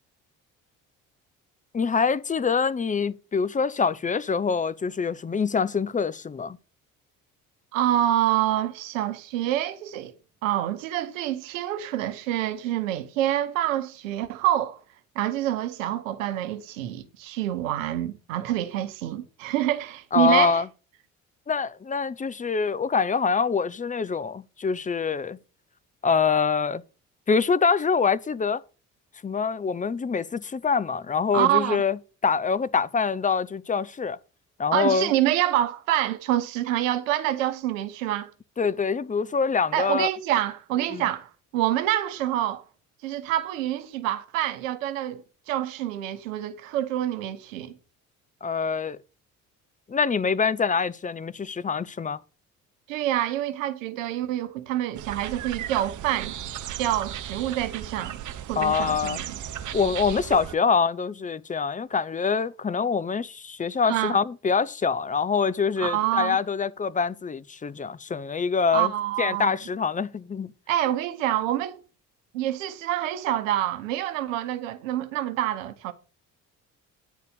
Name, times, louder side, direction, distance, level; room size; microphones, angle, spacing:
voice 1, 1.7-6.6 20.1-20.7 21.5-25.4 26.0-26.8 27.3-28.6 29.2-32.0 32.2-34.2 34.6-35.1 38.6-40.1 40.9-41.0 48.4-49.0 49.9-52.2 58.6-59.2 59.7-68.9 69.2-70.5, left 5 dB, 20° left, 0.6 m, -25 dB
voice 2, 7.7-10.1 10.4-14.8 15.1-20.6 31.3-31.8 34.7-38.3 39.7-42.6 43.0-47.7 52.9-56.3 56.8-58.2 58.5-59.4 63.9-64.2 65.8-66.4 68.7-69.5 70.7-71.8 72.3-75.9, right 13 dB, 85° right, 0.9 m, -27 dB
sound 1, 54.9-60.5, right 10 dB, 50° right, 0.9 m, -36 dB
10.0 x 4.1 x 6.6 m
hypercardioid pair, 55°, 38 cm